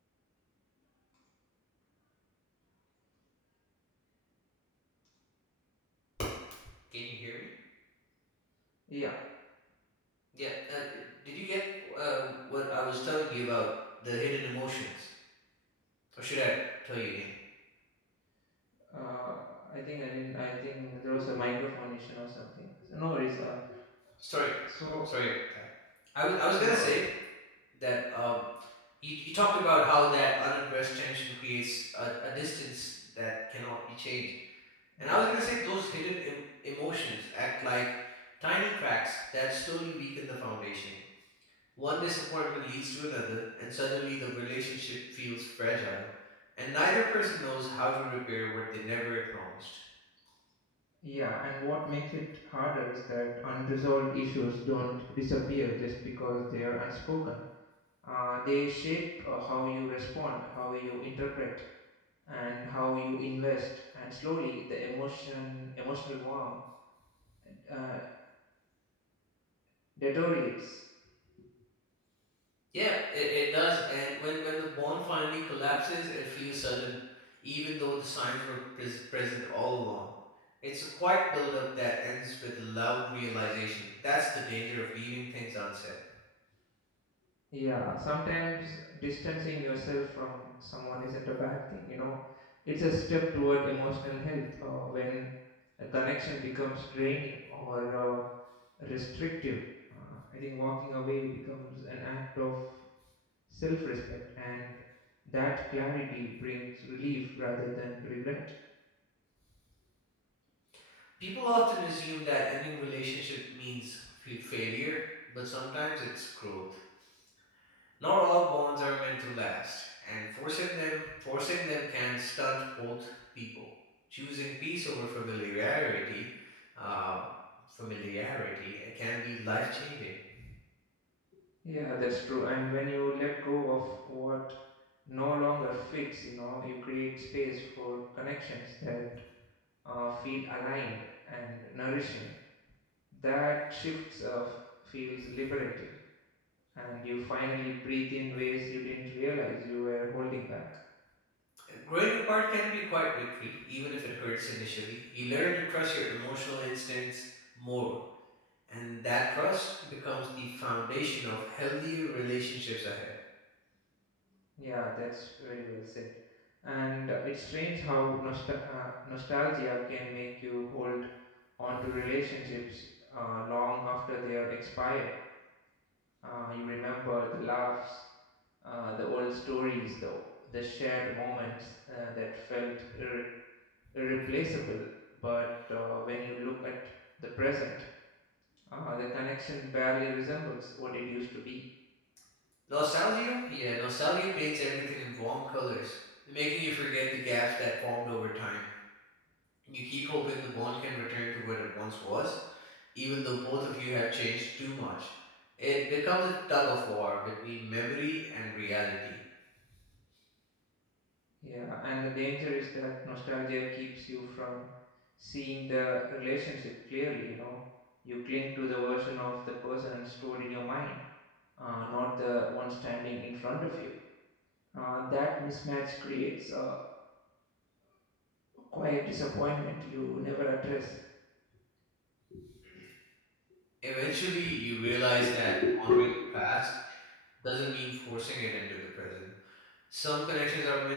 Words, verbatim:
Can you hear me? Yeah. Yeah. Uh, did you get uh, what I was telling you about the hidden emotions? Or should I tell you again? Uh, I think I didn't. I think there was a microphone issue or something. So no worries. Uh, Sorry. so Sorry about that. I was I was gonna no say worries. that um you, you talked about how that unaddressed tension creates a, a distance that cannot be changed. And I was Yeah. gonna say those hidden em- emotions act like tiny cracks that slowly weaken the foundation. One disappointment leads to another, and suddenly the relationship feels fragile, and neither person knows how to repair what they never acknowledged. Yeah, and what makes it harder is that unresolved issues don't disappear just because they are unspoken. Uh, they shape uh, how you respond, how you interpret, and how you invest. And slowly, the emotion, emotional warmth uh, deteriorates. Yeah, it, it does. And when, when the bond finally collapses, it feels sudden, even though the signs were pres- present all along. It's a quiet buildup that ends with a loud realization. That's the danger of leaving things unsaid. Yeah, sometimes distancing yourself from someone isn't a bad thing, you know. It's a step toward emotional health. Uh, when a connection becomes draining or uh, restrictive, uh, I think walking away becomes an act of self respect, and that clarity brings relief rather than regret. People often assume that ending relationship means f- failure, but sometimes it's growth. Not all bonds are meant to last, and forcing them forcing them can stunt both people. Choosing peace over familiarity, uh, familiarity can be life changing. Yeah, that's true. And when you let go of what no longer fits, you know, you create space for connections that uh, feel aligned and nourishing. That shifts uh, f- feels liberating, and you finally breathe in ways you didn't realize you were holding back. Growing apart can be quite victory, even if it hurts initially. You learn to trust your emotional instincts more, and that trust becomes the foundation of healthier relationships ahead. Yeah, that's very well said. And uh, it's strange how nostal- uh, nostalgia can make you hold on to relationships uh, long after they are expired. Uh, you remember the laughs, uh, the old stories, the the shared moments uh, that felt irre- irreplaceable. But uh, when you look at the present, uh, the connection barely resembles what it used to be. Nostalgia? Yeah, nostalgia paints everything in warm colors, making you forget the gaps that formed over time. You keep hoping the bond can return to what it once was, even though both of you have changed too much. It becomes a tug of war between memory and reality. Yeah, and the danger is that nostalgia keeps you from seeing the relationship clearly. You know, you cling to the version of the person stored in your mind, uh, not the one standing in front of you. Uh, that mismatch creates a quiet disappointment you never address. Eventually, you realize that honoring the past doesn't mean forcing it into the present. Some connections are meant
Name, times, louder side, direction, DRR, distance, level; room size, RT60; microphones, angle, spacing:
voice 1, 6.9-7.5 10.3-13.7 14.0-15.1 16.2-16.5 16.8-17.3 24.2-24.5 25.1-25.6 26.1-27.0 27.7-28.4 29.0-34.6 35.0-36.4 36.6-41.0 41.8-46.1 46.6-49.7 72.7-80.1 80.6-86.0 110.9-115.0 115.3-116.8 118.0-123.7 124.1-127.2 127.7-130.1 130.4-130.5 151.7-157.2 157.6-158.0 158.7-163.1 192.7-196.0 196.3-198.6 199.7-205.1 205.6-209.2 233.8-236.1 236.3-236.7 236.9-237.1 237.4-240.9, equal, 30° left, -7 dB, 0.9 m, -33 dB
voice 2, 8.9-9.3 18.9-23.8 24.7-25.1 26.6-26.9 35.0-35.2 51.0-57.4 58.0-61.5 62.3-63.7 63.9-66.6 67.5-68.1 70.0-70.8 87.5-95.3 95.8-98.2 98.8-99.6 99.9-102.7 103.5-104.8 105.3-108.4 131.6-134.5 135.1-139.1 139.8-141.0 141.2-142.3 143.1-144.6 144.8-146.0 146.8-150.6 164.6-166.1 166.6-171.1 171.6-175.1 176.2-178.0 178.6-180.2 180.5-183.2 183.9-184.9 185.2-186.8 187.2-187.7 188.7-191.6 211.4-214.7 215.2-217.6 218.0-221.0 221.6-223.9 224.7-226.9 228.7-231.0 232.3-233.0 234.9-236.3, left 1 dB, 55° left, -6 dB, 0.3 m, -35 dB
2.1 x 2.0 x 3.1 m, 1.0 s
head